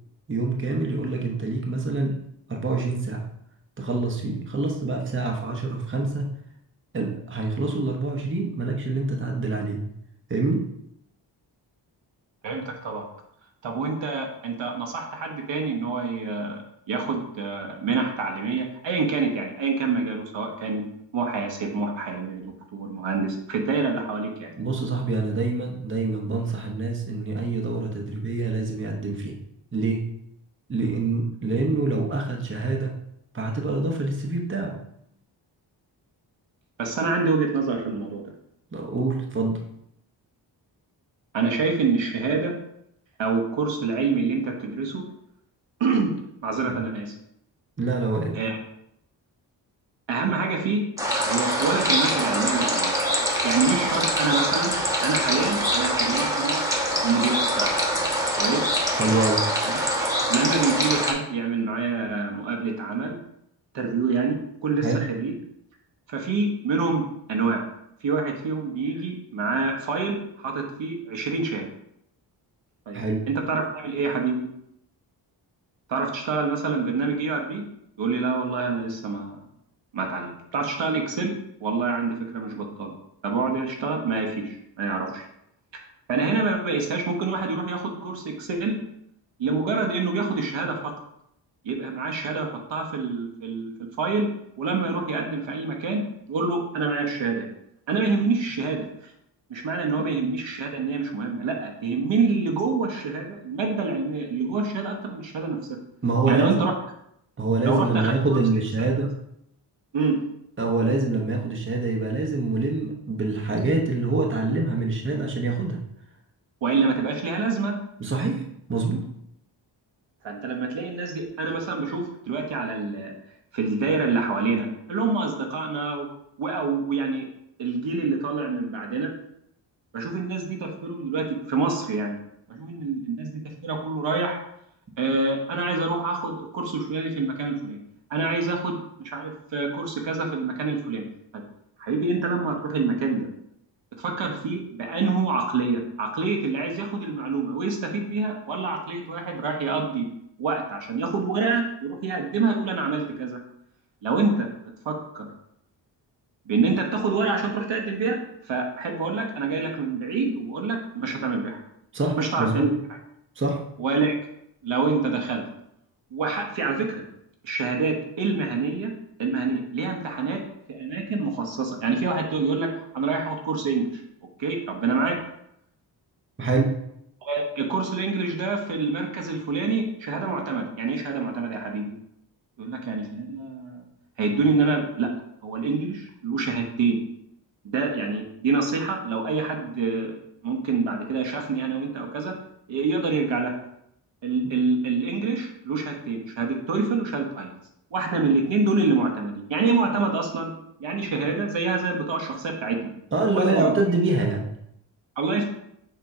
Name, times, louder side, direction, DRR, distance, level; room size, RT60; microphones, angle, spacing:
voice 1, 0.3-2.2 2.5-3.3 3.8-6.3 6.9-9.9 10.3-10.7 24.6-29.4 29.7-30.1 30.7-33.0 33.3-34.8 38.7-39.7 46.7-46.8 47.8-48.4 58.9-59.5 64.8-65.1 72.9-73.3 99.9-100.1 106.0-106.6 107.4-109.2 110.6-115.8 118.0-119.1 161.9-162.8 163.4-163.7 176.4-176.8 194.4-194.5 203.1-204.5, right 3 dB, 25° right, 1 dB, 0.9 m, -25 dB
voice 2, 12.4-13.1 13.6-16.6 16.9-20.8 21.1-24.5 36.8-38.3 41.3-42.6 43.2-45.0 45.8-46.1 46.4-47.1 48.3-48.6 50.1-50.8 51.2-52.9 53.4-56.7 57.0-57.7 58.3-58.7 59.7-63.2 63.7-65.4 66.1-67.0 67.3-67.6 68.0-71.7 72.9-74.5 75.9-77.6 78.0-79.4 79.9-82.9 83.2-85.2 85.7-85.8 86.1-88.8 89.4-90.9 91.6-93.7 94.0-94.3 94.6-96.0 96.3-97.5 97.9-99.1 99.5-105.6 106.3-106.7 107.6-108.1 108.8-108.9 109.9-110.2 116.6-117.7 120.2-123.1 123.5-126.1 126.4-127.3 127.6-129.1 129.9-132.2 132.5-134.4 135.0-137.8 138.1-141.0 141.8-143.3 144.0-150.1 150.4-153.4 154.0-154.5 154.8-155.3 156.5-158.2 158.4-161.6 162.2-162.7 163.8-164.1 164.6-165.4 166.1-167.0 167.4-168.9 169.2-170.4 170.7-174.0 174.4-175.2 177.2-181.9 182.6-183.8 184.2-185.1 185.4-187.0 187.6-190.1 190.4-192.4 192.7-193.5 194.2-197.5 197.9-200.5 200.8-202.9 203.3-203.7 205.2-205.4, right 4 dB, 80° right, 2 dB, 1.2 m, -26 dB
sound 1, 51.0-61.1, equal, 10° right, 1.1 m, -24 dB
6.6 x 2.9 x 4.8 m, 0.74 s
wide cardioid pair, 125°, 44 cm